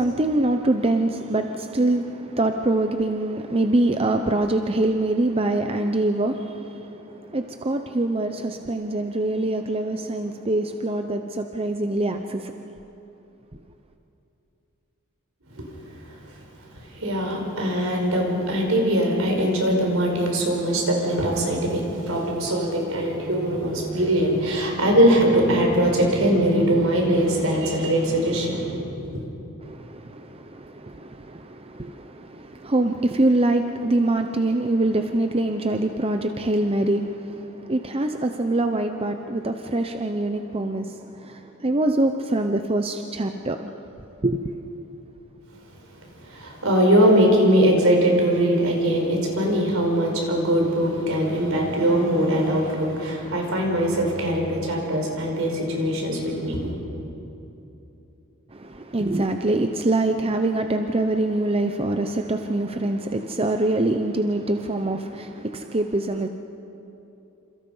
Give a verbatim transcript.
something not too dense but still thought provoking, maybe a Project Hail Mary by Andy Weir. It's got humor, suspense, and really a clever science based plot that's surprisingly accessible. Yeah, and um, Andy Weir, I enjoyed the Martin so much. That kind of scientific problem solving and humor was brilliant. I will have to add Project Hail Mary to my list. That's a great suggestion. Oh, if you liked The Martian, you will definitely enjoy the Project Hail Mary. It has a similar vibe but with a fresh and unique premise. I was hooked from the first chapter. Uh, you are making me excited to read again. It's funny how much a good book can impact your mood and outlook. I find myself carrying the chapters and their situations with me. Exactly. It's like having a temporary new life or a set of new friends. It's a really intimate form of escapism.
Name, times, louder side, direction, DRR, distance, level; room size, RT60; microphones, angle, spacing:
voice 1, 0.0-12.6 29.6-43.7 44.2-44.6 58.5-66.3, right 2 dB, 25° right, 6 dB, 0.8 m, -24 dB
voice 2, 16.8-29.2 46.2-56.8, right 1 dB, 70° right, 1 dB, 5.3 m, -21 dB
28.0 x 27.5 x 5.6 m, 3.0 s
head